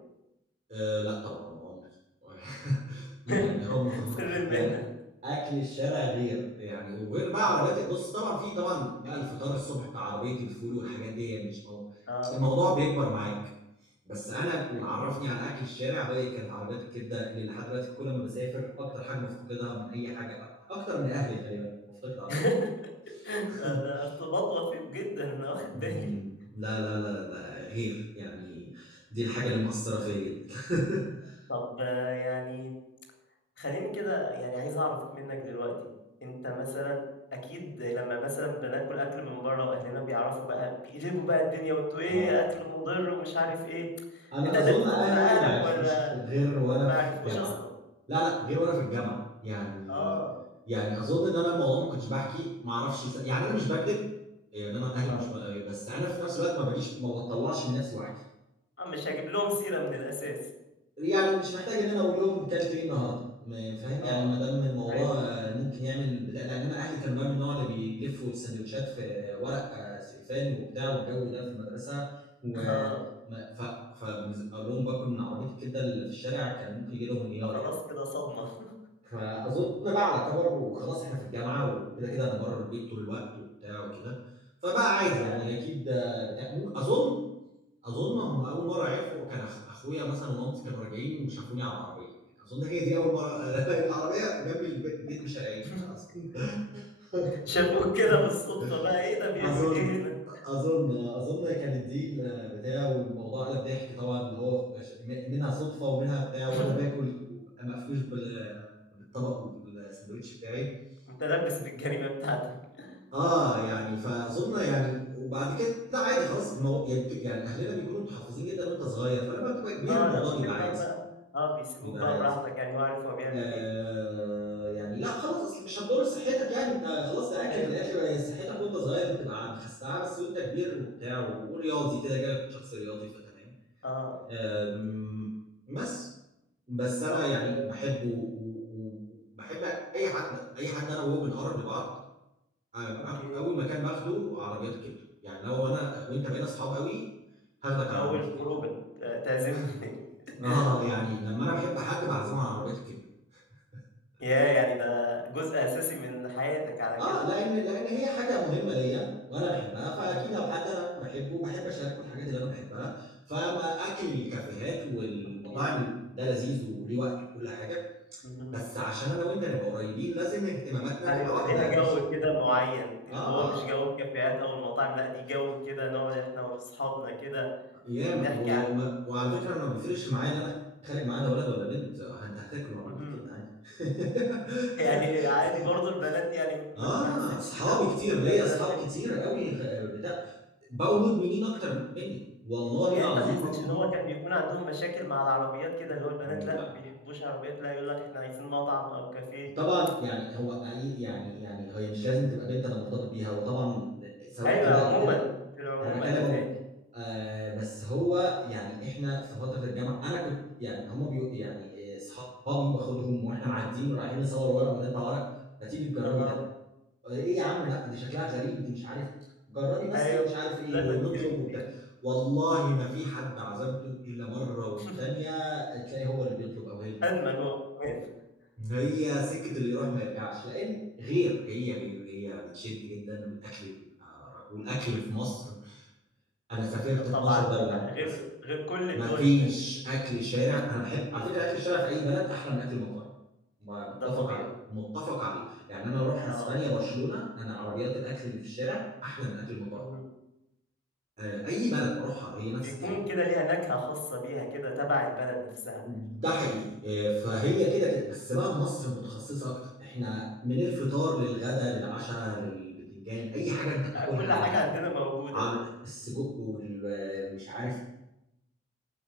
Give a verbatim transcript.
آآ لأ طبعًا ما عُدتش يعني هم سر يعني المهنة. أكل الشارع غير، يعني وغير بقى عربيات بُص طبعًا في طبعًا بقى الفطار الصبح بتاع عربية الفول والحاجات ديًّا مش مو آه. الموضوع بيكبر معاك، بس أنا اللي عرّفني على أكل الشارع هي كانت عربيات الكبدة اللي لحد دلوقتي كل أمّا باسافر أكتر حاجة بافتقدها من أي حاجة أ أكتر من أهلي غالبًا، بافتقد عربية الكبدة. آه، ده ارتباط وثيق جدًا أنا واخد بالي. إمم، لا، لا، لا، ده غير، يعني دي الحاجة اللي مأثّرة فيّا جدًا. طب يعني خلّيني كده يعني عايز أعرف منّك دلوقتي، أنت مثلًا أكيد لمّا مثلًا بناكل أكل من برّه وأهلنا بيعرفوا بقى بيقلبوا بقى الدنيا وأنتم إيه آه. أكل مُضِر ومش عارف إيه، أنت أنا قدرت أظن أهلي ما تقنع أهلك عرفوش والّا غير وأنا ما في عرفوش الجامعة، أصلًا؟ لا، لأ، غير وأنا في الجامعة، يعني آه. يعني أظن إن أنا الموضوع ما كنتش باحكي ما أعرفش لس يعني أنا مش باكدب، يعني أنا أهلي مش آه. ب بس أنا في نفس الوقت ما باجيش ما باطلّعش من نفسي واحكي. آه، مش هاجيب لهم سيرة من الأساس. يعني مش محتاج إن أنا أقول لهم كلت إيه النهارده، م فاهم؟ يعني ما آه، دام الموضوع حلو. ممكن يعمل بتاع لإن أنا أهلي كانوا بقى من النوع اللي بيلفّوا الساندوتشات في ورق سليفان وبتاع والجو ده في المدرسة، و آه. ما ف فبالنسب أقول لهم باكل من عربية الكبدة اللي في الشارع كان ممكن ييجي لهم انهيار يعني. فخلاص كده صدمة. فأظن بقى على كَبَر وخلاص إحنا في الجامعة وكده، كده أنا برّه البيت طول الوقت وبتاع وكده، فبقى عادي آه. يعني أكيد بتاع ممك أظن أظن هم أول مرّة عرفوا كان أخ أخويا مثلًا ومامتي كانوا راجعين وشافوني على العربية، يعني أظن هي دي أول مرّة العربية جنب الب البيت مش شارعين فأظن شافوك كده بالصدفة بقى إيه ده بيعمل أظن إيه هنا؟ أ أظن آه، أظن كانت دي البتاع والموضوع قَلَب ضحك طبعًا اللي هو ف ش م منها صُدفة ومنها بتاع وأنا باكل وبابقى مقفوش بال بالطبق والساندوتش بتاعي. متلبّس بالجريمة بتاعتك. آه، يعني فأظن يعني وبعد كده عادي خلاص المو يمك يعني أهلنا بيكونوا متحفّظين جدًا وأنت صغير، فلمّا بتبقى كبير آه، لمّا الموضوع بيبقى بتكبر عادي، بقى آه، بيسيبوك بيبقى بقى عادي. براحتك يعني هو عارف هو بيعمل إيه. آآ، يعني لأ خلاص أصل مش هتضر صحتك يعني أنت خلاص ده أكل في أيوه. الآخر هي صحتك وأنت صغير بتبقى مخستعة، بس وأنت كبير وبتاع ورياضي كده، كده كنت شخص رياضي فتمام. آه. آمم، بس. بس أنا طب يعني باحبه و و وباحب أي حد أي حد أنا وهو بنقرّب لبعض آمم، أك أوكي. أول مكان باخده عربيات الكبدة، يعني لو أنا وأنت بقينا أصحاب أوي، هاخدك على عربية أول الكبدة. خروجة ت تعزمني. آه، يعني لمّا أنا باحب حد باعزمه على عربيات الكبدة. ياه! يعني ده جزء أساسي من حياتك على آه، كده. لإن لإن هي حاجة مهمة ليّا وأنا باحبها، فأكيد لو حد أنا باحبه باحب أشاركه الحاجات اللي أنا باحبها، فما أكل الكافيهات والمطاعم أوكي. ال ده لذيذ وليه وقته وكل حاجة، اهم. بس عشان أنا وأنت نبقى قريبين لازم اهتماماتنا تبقى أيوه، ليها واحدة، جو مش كده معيّن، اللي هو مش آه، جو الكافيهات أو المطاعم، لأ دي جو كده نقعد إحنا وأصحابنا كده ياما نحكي عن وما وعلى فكرة أنا ما بيفرقش معايا اللي أنا خارج معاه ده ولد والّا بنت، أنت هتاكل عربية اهم. الكبدة عادي. يعني عادي برضه البنات يعني ما ما آه، حسيتش كده أصحابي كتير، بوجود ليّا بنات أصحاب تانية؟ كتير أوي خ بتاع بقوا مدمنين أكتر منّي، والله يعني أنت ما العظيم حسيتش بقوا إن هو كان بيكون عندهم مشاكل مع العربيات كده، اللي هو البنات لأ ما لأ، بيحبوش عربيات، لأ يقول لك إحنا عايزين مطعم أو كافيه؟ طبعًا يعني هو أي يعني يعني هي مش لازم تبقى بنت أنا مرتبط بيها، هو طبعًا سواء أيوه كده أو كده، عمومًا، في أنا العموم أنا باتكلم عمومًا، فاهم. آآ، بس هو يعني إحنا في فترة الجامعة أنا كنت يعني هُم بيق يعني آآ، صحابي باخدهم وإحنا معديين رايحين نصور ورق ونطبع ورق، ما تيجي تجربي ده. أها. إيه يا عم لأ، دي شكلها غريب، دي مش عارف جرّبي بس أيوه، مش عارف إيه، لأ ما ونطلب وبتاع، تجربتيش. والله ما في حد عزمته إلا مرّة والتانية تلاقي هو اللي بيطلب أو هي اللي تطلب، أدمن هو كمان. هي سكة اللي يروح ما يرجعش، لإن غير، هي غير، هي بتشد جدًا والأكل بيبقى ر والأكل في مصر أنا سافرت اتناشر طبعًا دولة غير بس غير كل ما الدول التانية، فيش أكل شارع أنا باحب على فكرة أكل الشارع في أي بلد أحلى من أكل المطاعم. م ده متّفق على طبيعي. متّفق عليه، يعني أنا أروح آه. أسبانيا برشلونة، أنا عربيات الأكل اللي في الشارع أحلى من أكل المطاعم، اهم. آآ أي بلد باروحها هي نفس بيكون الكلام، كده ليها نكهة خاصة بيها كده تبع البلد نفسها. ده حقيقي، آآ فهي كده، كده، بس بقى مصر متخصصة أكتر، إحنا من الفطار للغدا للعشا للبتنجان، أي حاجة أنت لأ بتاكلها كل حاجة على عندنا موجودة. على السجق وال مش عارف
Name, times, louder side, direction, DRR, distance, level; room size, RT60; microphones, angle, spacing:
voice 1, 0.7-1.8 2.2-4.7 5.2-11.8 12.2-13.4 14.1-22.4 23.1-23.8 25.7-26.2 26.5-31.4 42.1-42.4 44.3-47.6 48.1-50.2 50.7-54.1 54.5-58.1 61.0-72.1 72.4-72.9 73.3-77.7 79.0-84.2 84.6-87.2 87.8-92.1 92.4-97.4 98.1-98.2 98.6-98.9 99.4-99.9 100.3-108.7 109.1-110.7 113.1-120.7 121.8-122.2 123.3-133.1 133.3-133.5 134.3-135.3 135.7-136.1 136.7-141.9 142.7-144.9 145.2-147.0 147.6-148.2 149.5-149.6 150.3-153.0 157.0-167.8 168.1-168.2 168.5-171.8 173.1-173.7 177.8-180.5 180.8-185.3 186.8-190.3 190.7-193.8 196.2-196.7 199.6-205.2 205.8-206.4 206.9-215.3 215.6-216.4 217.0-219.1 219.5-227.0 228.6-233.7 234.0-235.8 236.5-238.1 238.9-243.0 243.6-244.4 244.7-249.9 251.2-253.0 255.8-264.5 265.3-267.8, equal, 35° right, -4 dB, 3.4 m, -32 dB
voice 2, 3.9-4.8 7.5-7.7 12.1-12.4 14.9-15.1 22.3-22.7 23.2-26.1 31.5-32.7 33.6-35.7 36.2-37.0 37.5-43.9 44.4-44.8 45.0-46.1 46.9-47.7 49.9-50.3 54.9-55.2 58.8-60.4 64.0-64.3 64.9-65.1 72.5-73.0 77.5-78.5 85.2-85.4 95.6-95.8 97.5-100.1 106.5-106.7 111.2-112.9 119.9-121.0 121.3-123.6 127.5-127.8 133.8-134.1 137.1-137.6 143.2-143.4 147.9-148.7 149.0-149.9 150.4-150.6 154.2-157.0 160.1-160.3 165.5-165.7 168.2-168.6 171.1-177.5 178.1-178.8 179.3-179.5 182.8-183.2 184.8-187.1 187.6-187.8 188.1-188.8 192.9-199.5 204.4-205.2 205.6-206.4 216.0-216.4 219.9-220.2 220.7-221.3 224.8-224.9 227.0-228.0 237.1-237.5 237.8-239.5 243.9-244.5 246.3-246.5 249.7-250.0 252.6-255.8 263.9-265.5, left 1 dB, 70° left, 1 dB, 3.6 m, -30 dB
9.5 x 8.8 x 8.8 m, 0.87 s
head